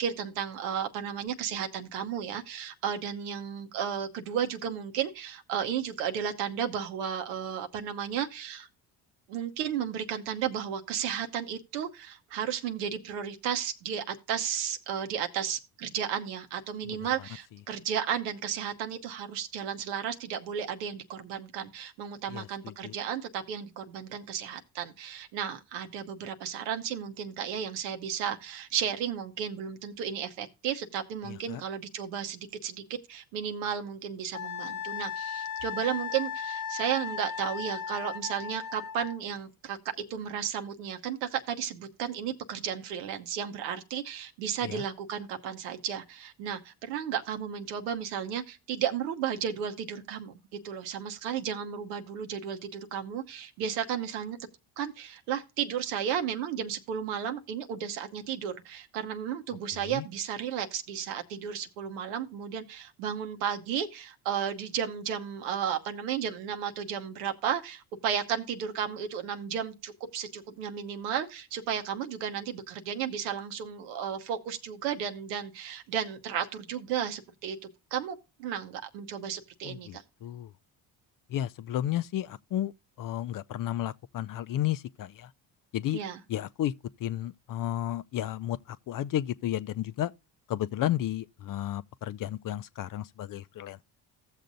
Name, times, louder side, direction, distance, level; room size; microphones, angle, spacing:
voice 1, 0.0-8.7 9.3-50.4 50.6-54.4 54.8-77.6 77.9-80.0 85.9-86.2, right 8 dB, 90° right, 1.0 m, -33 dB
voice 2, 22.3-22.9 31.2-31.6 44.6-44.8 59.8-60.1 79.6-80.5 81.3-82.7 83.0-85.3 85.7-86.0 86.3-86.7 87.0-90.1 90.5-93.8, left 12 dB, 45° left, 0.5 m, -33 dB
Wind instrument woodwind instrument, 34.3-39.2, left 8 dB, 70° left, 0.9 m, -36 dB
15.5 x 6.6 x 2.6 m
hypercardioid pair, 60°, 46 cm